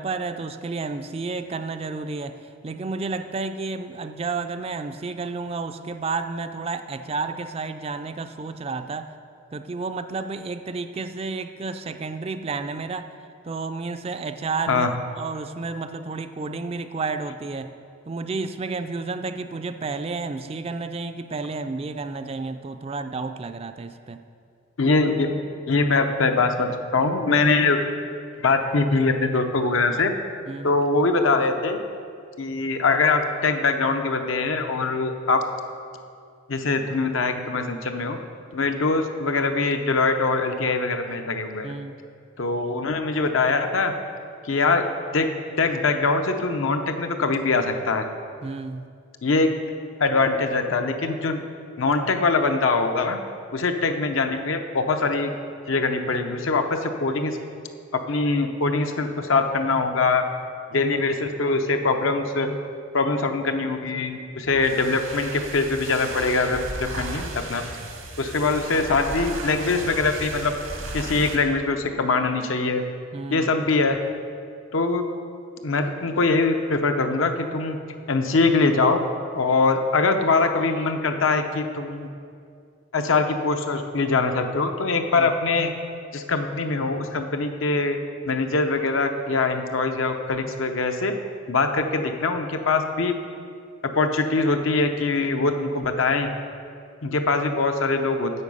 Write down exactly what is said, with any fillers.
पर है तो उसके लिए एम सी ए करना ज़रूरी है। लेकिन मुझे लगता है कि अब जब अगर मैं एम सी ए कर लूँगा उसके बाद मैं थोड़ा एच आर के साइड जाने का सोच रहा था, क्योंकि वो मतलब एक तरीके से एक सेकेंडरी प्लान है मेरा। तो मीन्स एच आर हाँ और उसमें मतलब थोड़ी कोडिंग भी रिक्वायर्ड होती है। तो मुझे इसमें कन्फ्यूज़न था कि मुझे पहले एम सी ए करना चाहिए कि पहले एम बी ए करना चाहिए, तो थोड़ा डाउट लग रहा था इस पर। ये ये ये मैं आपसे बात समझ सकता हूँ। मैंने बात की थी अपने दोस्तों वगैरह से, तो हम्म वो भी बता रहे थे कि अगर आप टेक बैकग्राउंड के बंदे हैं और आप जैसे तुमने बताया कि तुम एसेंचर में हो, तो मेरे दोस्त वगैरह भी डेलॉयट और एल टी आई वगैरह में लगे हुए हैं, हम्म तो उन्होंने मुझे बताया था कि यार टेक टेक बैकग्राउंड से तू नॉन टेक में तो कभी भी आ सकता है, हम्म ये एक एडवांटेज रहता है। लेकिन जो नॉन टेक वाला बंदा होगा उसे टेक में जाने के लिए बहुत सारी चीज़ें करनी पड़ेगी। उसे वापस से कोडिंग अपनी कोडिंग स्किल को साथ करना होगा, डेली बेसिस पे उसे प्रॉब्लम्स प्रॉब्लम सॉल्विंग करनी होगी, उसे डेवलपमेंट के फेज पे भी जाना पड़ेगा डेवलपमेंट में अपना। उसके बाद उसे साथ ही लैंग्वेज वगैरह भी, मतलब किसी एक लैंग्वेज पे उसे कमांड आनी चाहिए, ये सब भी है। तो मैं तुमको यही प्रेफर करूँगा कि तुम एम सी ए के लिए जाओ, और अगर तुम्हारा कभी मन करता है कि तुम एच आर की पोस्ट के लिए जाना चाहते हो, तो एक बार अपने जिस कंपनी में हो उस कंपनी के मैनेजर वगैरह या एम्प्लॉयज़ या कलीग्स वगैरह से बात करके देखना। उनके पास भी अपॉर्चुनिटीज़ होती है कि वो तुमको बताएं, उनके पास भी बहुत सारे लोग होते हैं।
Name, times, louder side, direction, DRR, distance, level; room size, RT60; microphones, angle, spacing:
voice 1, 0.0-9.1 9.5-13.1 13.4-14.9 15.1-17.7 18.1-24.2 30.5-30.7 41.6-42.0 48.4-48.9 73.1-73.5 85.1-85.3, right 4 dB, 30° right, 9 dB, 0.4 m, -31 dB
voice 2, 24.8-25.4 25.7-27.8 28.4-30.1 30.6-31.8 32.4-35.4 36.5-38.2 38.5-41.7 42.4-43.9 44.5-44.9 45.1-45.3 45.6-48.0 49.2-49.5 50.0-51.4 51.8-53.2 53.5-55.3 55.7-57.4 57.9-60.2 60.7-62.6 62.9-67.6 68.2-70.5 70.9-72.8 73.3-74.0 74.7-75.1 75.6-77.8 78.1-79.0 79.4-82.1 82.9-85.7 86.1-88.0 88.3-91.1 91.5-93.2 93.9-96.3 97.0-98.3, left 3 dB, 75° left, 6 dB, 0.7 m, -23 dB
sound 1, 64.4-71.5, right 2 dB, 90° right, 1.7 m, -35 dB
9.7 x 7.6 x 5.4 m, 2.4 s
head